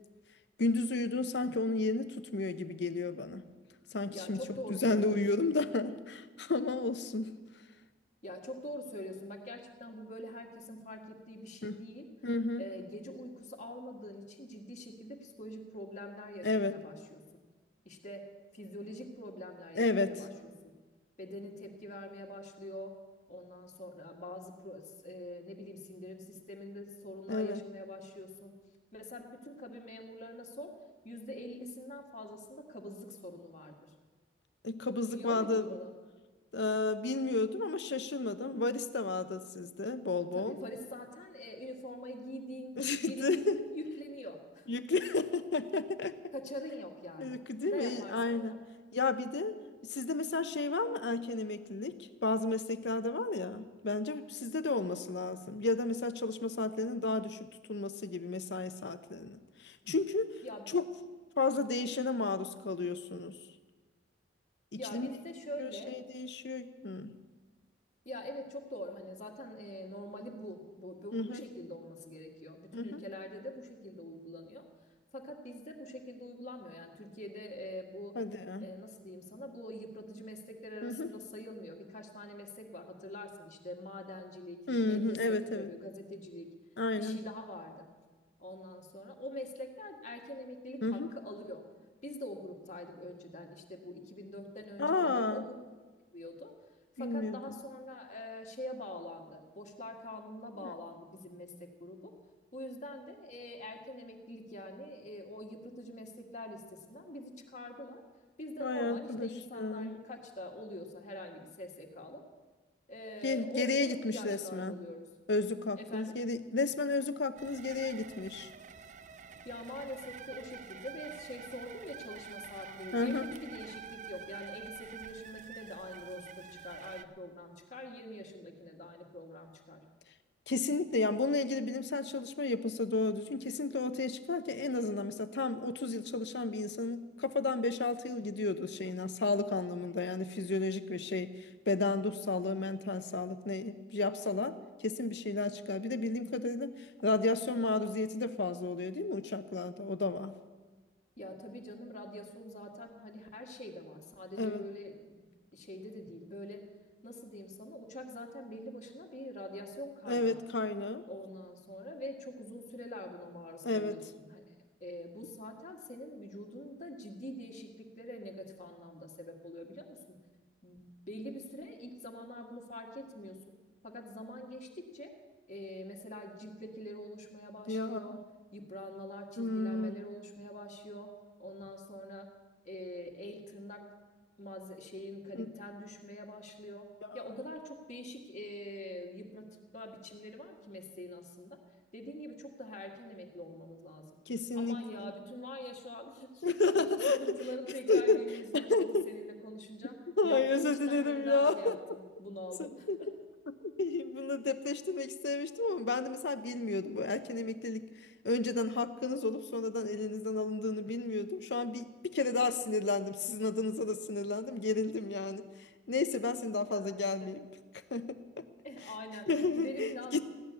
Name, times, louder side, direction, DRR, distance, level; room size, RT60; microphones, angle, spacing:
voice 1, 0.6-3.4 3.9-4.4 4.7-7.3 11.6-11.8 12.2-12.7 16.4-16.8 19.8-20.2 27.3-27.6 34.6-35.7 36.5-40.6 42.8-43.6 44.7-46.2 47.2-48.5 48.9-49.5 49.9-60.3 60.7-60.9 61.4-63.4 64.7-65.1 65.6-67.1 71.1-71.4 72.7-73.0 78.2-78.7 80.8-81.1 84.7-85.7 86.8-87.2 90.8-91.1 94.8-95.5 97.0-97.6 108.6-110.0 113.2-114.8 115.3-118.5 122.9-123.3 130.5-141.3 141.7-144.5 144.8-150.3 154.4-154.7 160.1-161.0 163.6-164.0 177.7-178.2 179.4-179.9 185.3-185.5 187.0-187.2 194.3-195.1 196.4-197.4 197.9-198.2 198.5-199.1 200.2-201.8 202.6-203.1 203.5-207.8 208.2-215.5 215.9-217.5 217.9-218.4 219.3-220.2, left 3 dB, 70° left, 12 dB, 0.8 m, -32 dB
voice 2, 4.1-5.2 8.2-12.1 12.6-17.2 17.9-18.3 18.5-20.8 21.2-23.0 23.3-28.6 28.9-30.7 31.0-33.9 35.1-35.9 40.3-42.8 43.1-44.7 46.3-48.6 60.4-60.8 64.8-66.0 68.1-74.7 75.1-78.2 78.6-86.5 87.0-87.9 88.4-91.7 92.0-95.6 96.1-96.5 97.0-102.2 102.5-108.0 108.4-112.2 112.9-115.1 115.8-116.2 119.5-129.8 151.2-155.2 155.5-156.7 157.0-160.4 161.1-164.5 164.8-170.2 170.6-170.8 171.1-173.4 173.8-175.1 175.5-178.2 178.5-181.1 181.4-182.3 182.7-183.9 184.4-191.6 191.9-194.2 194.5-196.5 196.9-198.7 199.0-199.9 200.2-203.1 216.7-217.3 218.6-220.2, left 1 dB, 40° left, 2 dB, 1.8 m, -45 dB
sound 1, 117.4-127.0, right 7 dB, 45° right, 0.5 m, -48 dB
15.5 x 11.0 x 6.9 m, 1.3 s
head